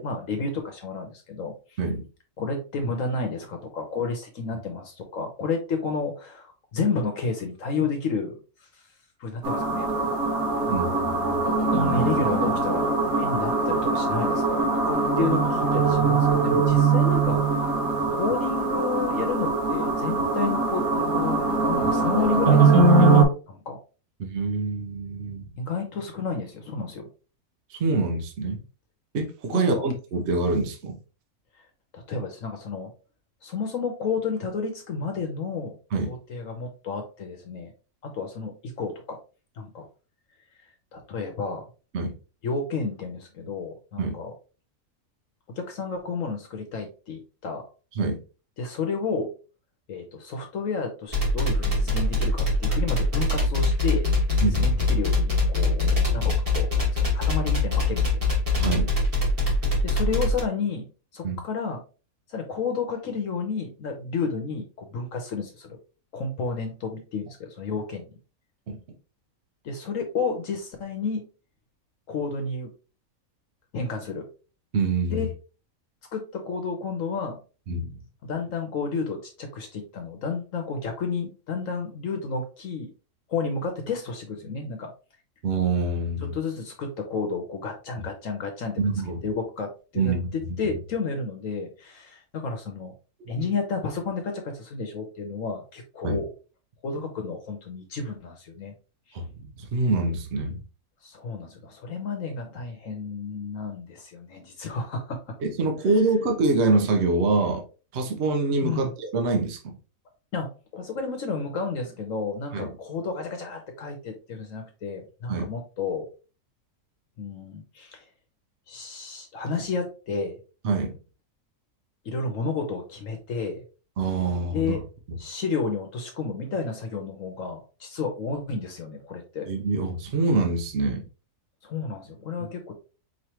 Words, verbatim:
まあ、レビューとかしてもらうんですけど、はい、これって無駄ないですかとか、効率的になってますとか、これってこの全部のケースに対応できる風になってますかねとか、うん、イレギュラーが起きたら変になったりとかしないですかっていうのも聞いたりします。でも実際なんか、コーディングをやるのって全体のコーディングのさん割ぐらいですよね。なんか、うーん意外と少ないんですよ。そうなんですよ。そうなんですね。え、他にはどんな工程があるんですか？例えばですね、なんかその、そもそもコードにたどり着くまでの工はい。程がもっとあってですね、あとはその以降とか、なんか、例えば、はい。要件って言うんですけど、なはんい。か、お客さんがこういうものを作りたいって言った。はい。で、それを、えーと、ソフトウェアとしてどういうふうに実現できるかっていうふうにまで分割をしてう実ん。現できるように、こう、なんかこう、塊みたいに分けるんですよ。はい。で、それをさらに、そうこん。から、さらにコードをかけるようにな、流度にこう分割するんですよ。それをコンポーネントっていうんですけど、その要件に。ほうほうで、それを実際にコードに変換する。うーん。で、作ったコードを今度は、うん。だんだんこう流度をちっちゃくしていったのを、だんだんこう逆に、だんだん流度の大きい方に向かってテストしていくんですよね。なんか、うーちょっん。とずつ作ったコードをこうガッチャンガッチャンガッチャンってぶつけて動くかってうなってって、ん。っていうのをやるので、だからその、エンジニアってパソコンでガチャガチャするでしょっていうのは結はい。構、コード書くのは本当に一部なんですよね。あ、そうなんですね。そうなんですよ。それまでが大変なんですよね、実は。え、そのコードを書く以外の作業は、パソコンにう向かっん。てやらないんですか？いや、パソコンにもちろん向かうんですけど、なんはかい。コードをガチャガチャって書いてっていうのじゃなくて、なんはかい。もっと、うん、し話し合って、はい。いろいろ物事を決めて、ああ、なで、るほど。資料に落とし込むみたいな作業の方が実は多いんですよね、これっえ、て。いや、そうなんですね。そうなんですよ。これは結構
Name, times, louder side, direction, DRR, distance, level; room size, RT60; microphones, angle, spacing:
voice 1, 0.0-1.8 2.4-8.9 9.2-10.1 10.7-11.0 11.7-17.8 18.1-23.1 23.5-23.8 25.6-27.0 29.5-29.9 31.5-31.7 31.9-32.9 33.4-35.8 36.1-37.7 38.0-39.2 39.5-39.9 40.6-41.7 42.4-44.3 45.6-47.6 48.6-49.3 49.9-54.1 54.4-58.2 59.8-60.8 61.1-61.8 62.3-65.8 66.1-68.1 69.6-71.2 72.1-72.7 73.7-74.2 75.1-75.3 76.1-77.4 78.2-82.9 83.3-84.9 86.2-88.8 89.2-90.1 90.6-92.9 93.3-96.3 96.8-98.7 99.1-99.2 101.0-105.2 108.6-108.9 110.3-116.1 117.2-118.0 118.7-120.4 122.0-123.6 124.5-124.8 125.2-129.5 131.6-132.7, left 4 dB, 65° left, 4 dB, 1.1 m, -31 dB
sound 1, 9.4-23.2, right 4 dB, 75° right, 1.6 m, -22 dB
voice 2, 10.7-11.4 24.2-25.5 27.7-28.6 29.1-31.0 35.9-36.1 41.9-42.1 44.0-44.2 48.0-48.2 54.4-54.7 55.8-55.9 56.2-56.3 58.5-58.9 61.2-61.4 68.7-68.8 74.7-75.3 77.7-77.9 85.4-86.4 88.8-89.2 90.0-90.2 93.2-93.5 96.0-96.2 99.1-99.3 99.6-100.6 105.4-107.6 107.9-109.7 112.5-112.7 115.3-115.5 120.6-120.9 124.0-124.8 129.5-131.1 132.4-132.5, right 3 dB, 55° right, 3 dB, 1.0 m, -25 dB
sound 2, 51.1-60.4, left 3 dB, 25° right, 1.3 m, -23 dB
4.7 x 3.2 x 2.9 m, 0.34 s
omnidirectional pair, 1.6 m